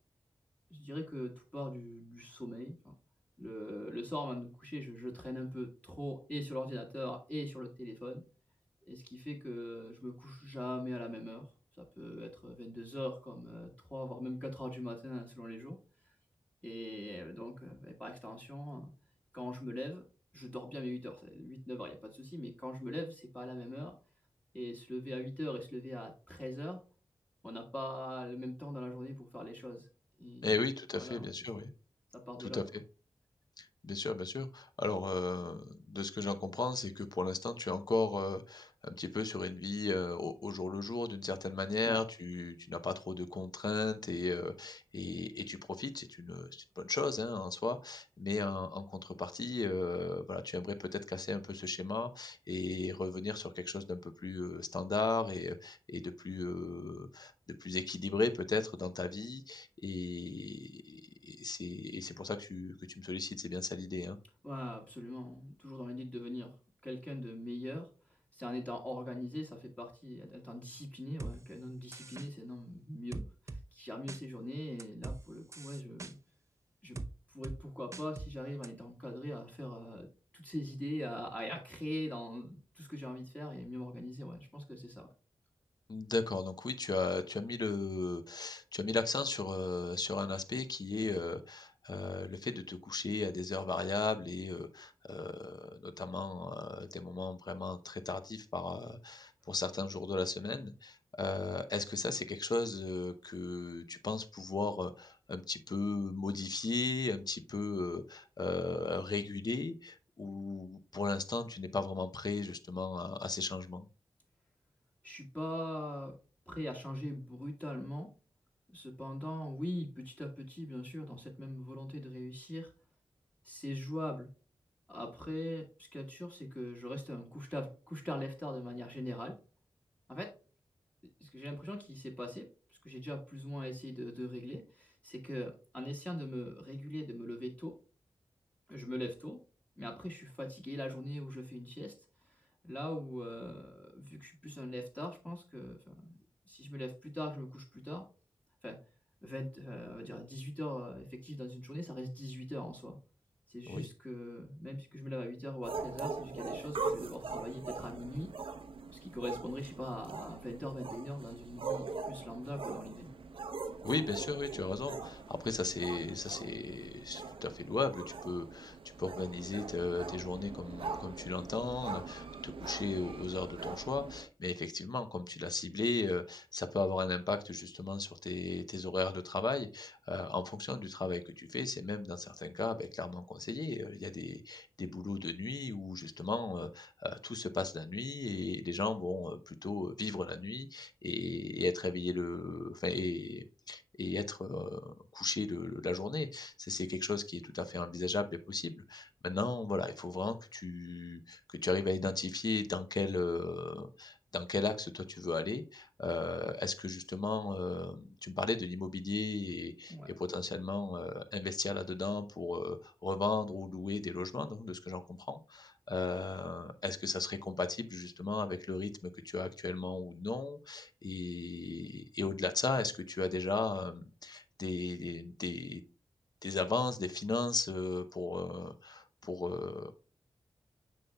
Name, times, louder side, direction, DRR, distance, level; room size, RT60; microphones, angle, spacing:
voice 1, 0.7-2.9 3.4-8.2 8.9-11.5 11.8-15.8 16.6-18.9 19.3-20.0 20.3-23.9 24.5-26.8 27.4-29.9 30.2-30.5 30.9-31.3 31.5-31.7 32.1-32.6 41.8-42.0 64.4-66.5 66.8-76.2 76.8-77.0 77.3-80.1 80.3-85.1 115.0-116.2 116.5-118.1 118.7-122.7 123.4-124.3 124.9-129.4 130.1-130.3 131.2-137.7 138.7-139.4 139.8-141.9 142.2-146.2 146.5-148.0 148.6-148.8 149.2-153.0 153.5-158.3 158.9-163.1 209.9-210.1, left 1 dB, 15° left, 0 dB, 1.5 m, -42 dB
voice 2, 30.4-31.7 32.4-32.8 33.6-57.3 57.6-64.2 85.9-113.9 153.7-153.9 163.8-225.8 226.4-229.9, left 3 dB, 50° left, 10 dB, 0.7 m, -36 dB
sound 1, 71.2-71.3 71.9-72.3 73.1-73.6 74.1-74.2 74.8-75.2 75.5-76.1 77.0-77.1 77.4-77.6 77.9-78.3 78.6-78.7, right 2 dB, 35° right, 0.6 m, -41 dB
sound 2, 155.6-174.2, right 4 dB, 80° right, 0.7 m, -42 dB
7.5 x 5.5 x 2.3 m, 0.37 s
wide cardioid pair, 75°, 9 cm